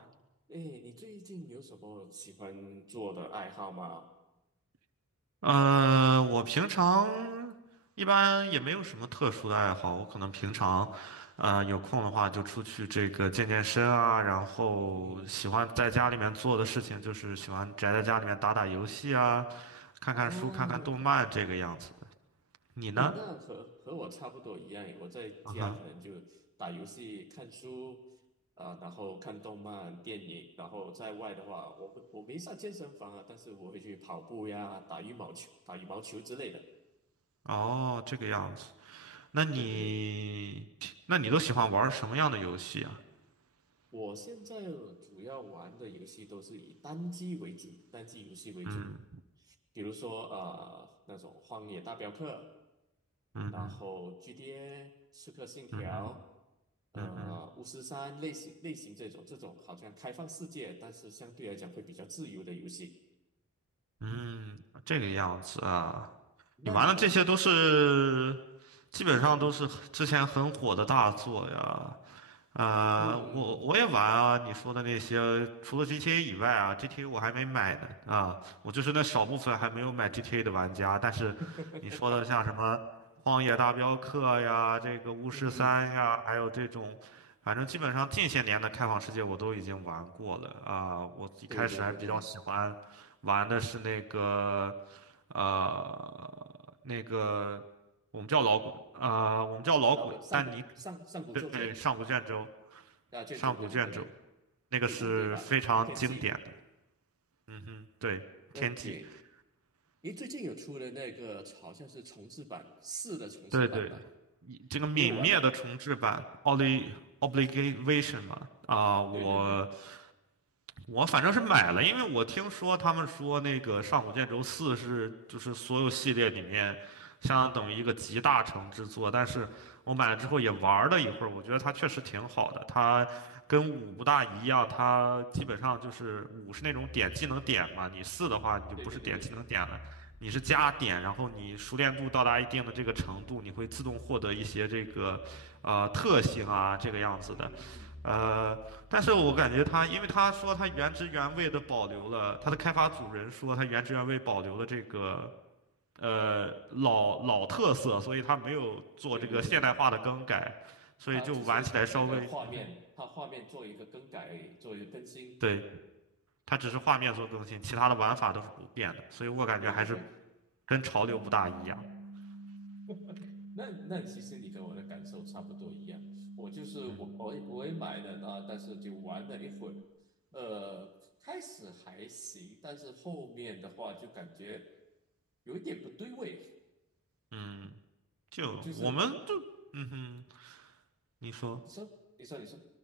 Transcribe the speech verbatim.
哎，你最近有什么喜欢做的爱好吗？呃，我平常一般也没有什么特殊的爱好，我可能平常，呃，有空的话就出去这个健健身啊，然后喜欢在家里面做的事情就是喜欢宅在家里面打打游戏啊，看看书、看看动哦，漫这个样子的。你哦，呢？那和和我差不多一样，我在家可啊哈，能就打游戏、看书，啊、然后看动漫、电影，然后在外的话，我不我没上健身房啊，但是我会去跑步呀、打羽毛球、打羽毛球之类的。哦，这个样子。那对对对，你，那你都喜欢玩什么样的游戏啊？我现在主要玩的游戏都是以单机为主，单机游戏为主，嗯比如说呃那种《荒野大镖客》，然嗯后 G T A、刺客信嗯嗯条、嗯嗯。呃巫师三类型类型这种这种好像开放世界，但是相对来讲会比较自由的游戏。嗯，这个样子啊，你那你呢？玩的这些都是基本上都是之前很火的大作呀。呃，我我也玩啊，你说的那些，除了 G T A 以外啊，G T A 我还没买呢啊，我就是那少部分还没有买 G T A 的玩家。但是你说的像什么《荒野大镖客》呀，这个《巫师三》嗯呀，还有这种，反正基本上近些年的开放世界我都已经玩过了啊。我一开对始还比较对对，喜欢玩的是那个呃那个我们叫老鬼啊、我们叫老鬼，老上但你古上上古对对，咒卷上古卷轴，啊，卷轴，上古卷轴，对对对那个是对对对吧？非常天际经典的。嗯哼，对，天际，，OK。诶，最近有出的那个好像是重置版四的重置对对，版吧？你这个你有玩吗？泯灭的重置版，obli obligation 嘛，啊、对对对，我我反正是买了，因为我听说他们说那个《上古卷轴四》是就是所有系列里面相当等于一个集大成之作，但是我买了之后也玩了一会儿，我觉得它确实挺好的，它跟五不大一样，它基本上就是五是那种点技能点嘛，你四的话你就不是点技对对对能点了，你是加点，然后你熟练度到达一定的这个程度，你会自动获得一些这个呃特性啊这个样子的。呃，但是我感觉他，因为他说他原汁原味的保留了他的开发组人说他原汁原味保留了这个呃老老特色，所以他没有做这个对对对，现代化的更改，所以就它只是玩起来稍把整个微，嗯哼，画面，它画面做一个更改，做一个更新。对，它只是画面做更新，其他的玩法都是不变的，所以我感觉还是对对对，跟潮流不大一样。那那其实你跟我的感受差不多一样，我就是我嗯我也我也买了啊，但是就玩了一会儿，呃，开始还行，但是后面的话就感觉有一点不对味，嗯，就就是我们就嗯哼，你说。你说你说你说。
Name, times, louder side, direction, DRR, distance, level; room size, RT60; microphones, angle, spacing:
voice 1, 0.5-4.1 14.8-15.3 20.1-20.9 22.9-28.0 28.6-36.6 39.5-40.0 43.9-48.9 49.5-52.5 53.5-56.2 56.9-63.0 66.6-67.1 69.1-69.5 73.0-73.6 81.4-82.2 85.3-85.7 91.5-92.2 99.9-101.7 103.1-104.1 104.9-105.5 105.9-106.3 108.5-109.1 110.0-114.0 114.9-115.4 119.1-119.6 138.8-139.3 147.3-147.9 159.1-159.8 161.1-165.4 169.6-170.1 172.9-179.8 180.3-180.9 181.2-184.6 185.5-186.5 188.4-189.0 191.6-191.9 192.2-192.6, right 1 dB, 20° right, 3 dB, 1.6 m, -44 dB
voice 2, 5.4-7.5 8.0-21.9 22.8-23.1 25.6-25.8 37.5-43.0 48.7-49.0 53.3-53.7 55.7-56.0 57.0-57.3 64.0-64.6 64.9-66.1 66.6-68.4 68.9-69.7 69.9-81.3 82.0-82.8 83.3-95.0 95.3-96.3 96.8-97.6 98.1-100.0 100.3-100.5 101.5-102.5 102.7-102.8 103.4-104.0 104.7-106.3 107.5-108.2 108.6-108.9 113.5-113.9 114.5-118.4 118.7-120.0 120.9-138.8 139.0-139.7 140.2-155.3 156.0-160.8 161.0-162.3 165.4-165.6 166.5-170.0 170.7-171.8 187.3-187.7 188.3-189.4 189.7-190.6 191.2-191.6, right 5 dB, 85° right, 9 dB, 1.0 m, -30 dB
sound 1, 136.6-153.1, left 1 dB, 90° left, 3.5 m, -51 dB
sound 2, 171.1-179.8, right 2 dB, 50° right, 0.8 m, -47 dB
24.5 x 20.5 x 5.4 m, 0.95 s
head